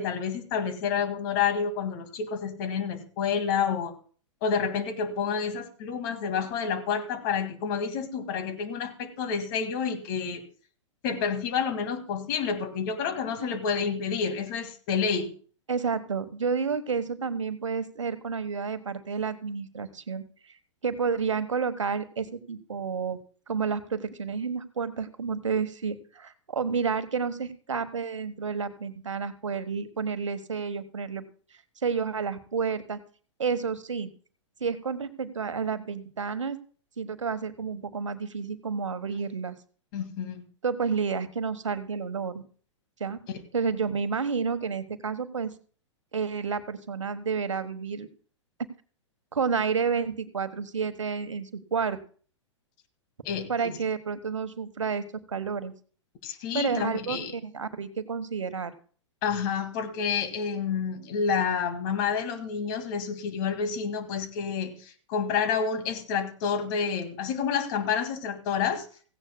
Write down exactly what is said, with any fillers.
Tal vez establecer algún horario cuando los chicos estén en la escuela o, o de repente que pongan esas plumas debajo de la puerta para que, como dices tú, para que tenga un aspecto de sello y que se perciba lo menos posible, porque yo creo que no se le puede impedir, eso es de ley. Exacto, yo digo que eso también puede ser con ayuda de parte de la administración, que podrían colocar ese tipo, como las protecciones en las puertas, como te decía, o mirar que no se escape de dentro de las ventanas, poder ponerle sellos, ponerle sellos a las puertas. Eso sí, si es con respecto a, a las ventanas, siento que va a ser como un poco más difícil como abrirlas. Ujú. Entonces, pues la idea es que no salga el olor, ¿ya? Eh, Entonces yo me imagino que en este caso, pues eh, la persona deberá vivir con aire veinticuatro siete en, en su cuarto eh, para que es- de pronto no sufra de estos calores. Pero sí, es algo también. que hay que considerar. Ajá, porque em, la mamá de los niños le sugirió al vecino pues que comprara un extractor de, así como las campanas extractoras,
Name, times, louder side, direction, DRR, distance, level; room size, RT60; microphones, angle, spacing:
voice 1, 0.0-3.9 4.4-10.4 11.0-15.3 39.9-40.4 43.3-43.4 53.2-53.8 56.2-57.3 59.2-68.9, left 6 dB, 40° left, 9 dB, 2.0 m, -29 dB
voice 2, 15.7-20.2 20.8-23.2 23.5-31.2 31.8-33.0 33.4-34.1 34.6-36.6 37.0-39.6 40.6-42.4 43.0-43.2 43.5-45.5 46.1-48.1 49.3-52.0 53.5-55.7 56.5-58.7, right 5 dB, 75° right, 12 dB, 1.1 m, -30 dB
16.5 x 16.0 x 2.2 m, 0.43 s
figure-of-eight pair, 105°, 16 cm